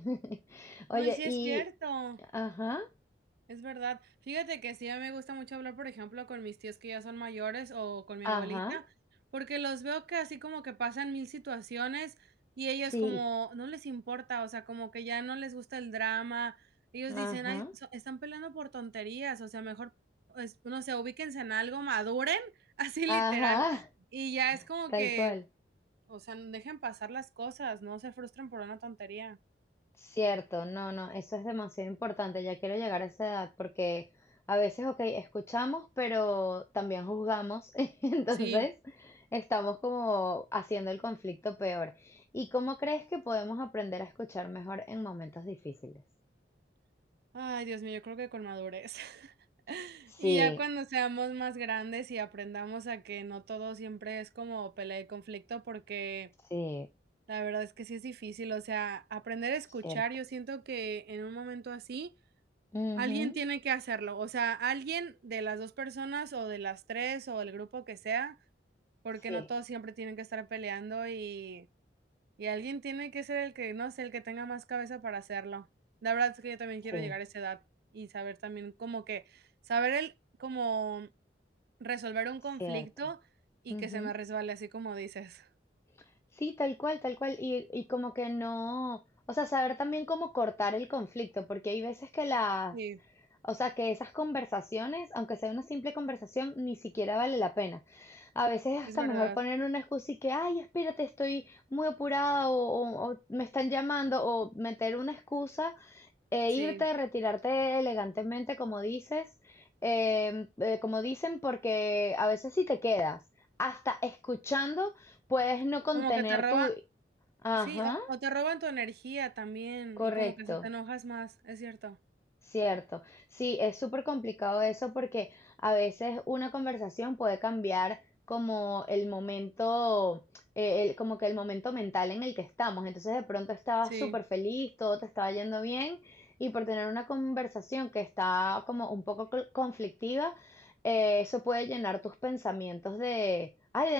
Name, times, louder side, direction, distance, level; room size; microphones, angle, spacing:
voice 1, 0.0-1.6 2.3-2.9 8.2-8.8 12.9-13.2 17.1-17.7 23.1-23.8 24.9-25.4 30.0-34.1 34.5-38.7 39.1-45.9 50.2-50.6 56.5-56.9 59.8-60.0 62.7-63.3 69.3-69.5 76.9-77.1 82.6-82.9 83.7-84.1 86.3-89.0 89.3-92.8 93.4-113.2 113.6-116.7 117.4-118.1 120.0-120.7 122.4-128.0 128.3-130.2 130.6-143.9, left 2 dB, 15° left, 0.4 m, -33 dB
voice 2, 0.9-2.2 3.5-4.0 4.3-8.8 9.3-12.1 12.6-16.6 16.9-19.9 20.3-22.5 22.8-23.6 24.1-25.3 26.1-29.4 38.4-38.7 47.3-49.3 49.7-56.3 57.3-62.1 63.0-68.3 69.0-71.7 72.4-75.7 76.0-77.6 77.9-79.2 79.7-80.1 80.4-81.1 81.8-83.2 83.6-85.5 92.7-93.0 98.9-99.4 106.6-106.8 115.9-116.7 117.7-122.0 133.9-134.2, right 6 dB, 60° right, 0.4 m, -36 dB
7.6 x 4.6 x 4.1 m
head